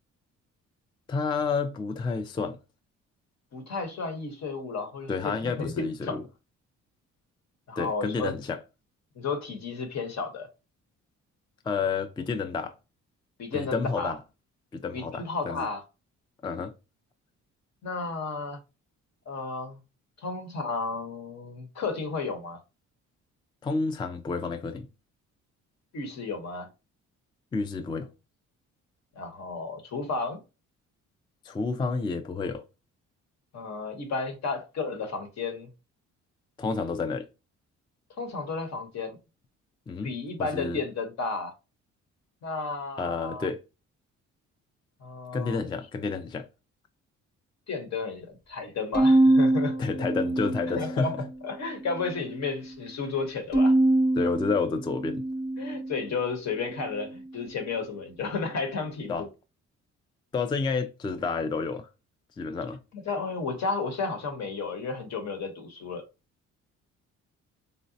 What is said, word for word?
它不太算，不太算易碎物，然后又对，是它应该不是易碎物，对，然后跟电说脑很像，你说体积是偏小的，呃，比电灯大，比电比灯泡大，灯大，比灯比灯泡大，但是，泡大，嗯哼，那呃，通常客厅会有吗？通常不会放在客厅，浴室有吗？浴室不会有，然后厨房，厨房也不会有，呃，一般大个人的房间通常都在那里，通常都在房间，嗯哼，比一般的或是，电灯大。呃，那对，跟电灯呃，很像，跟电灯很像，电灯也是台灯吗？对，台灯就是台灯，该不会是你面你书桌前的吧？对，我就在我的左边，所以你就随便看了，就是前面有什么你就拿来当题对啊，目。对啊，这应该就是大家也都有了，基本上了，那在哎，我家我现在好像没有，因为很久没有在读书了。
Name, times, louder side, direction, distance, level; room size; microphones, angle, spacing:
voice 1, 1.1-2.6 5.1-6.2 7.8-8.6 11.7-12.7 13.5-14.2 14.7-15.7 16.4-16.7 23.6-24.9 27.5-28.1 31.4-32.6 36.6-37.3 39.9-40.1 40.4-40.8 43.0-43.6 45.3-46.5 49.8-51.2 54.2-55.2 59.1-59.3 60.3-61.9 62.4-62.8, left 4 dB, 15° left, 0.3 m, -30 dB
voice 2, 3.5-6.2 7.7-8.3 9.2-10.5 13.4-14.1 14.9-15.8 17.8-18.6 19.3-19.8 20.2-22.6 25.9-26.7 29.2-30.4 33.5-35.7 38.2-39.2 40.0-41.5 42.4-43.5 45.0-45.6 47.7-49.8 50.7-53.7 55.6-59.3 62.9-66.0, left 4 dB, 60° left, 1.0 m, -33 dB
Bowed string instrument, 48.9-51.3 51.8-52.5 53.5-56.0, right 1 dB, 35° left, 0.9 m, -24 dB
3.9 x 2.0 x 2.6 m
cardioid pair, 90°, 30 cm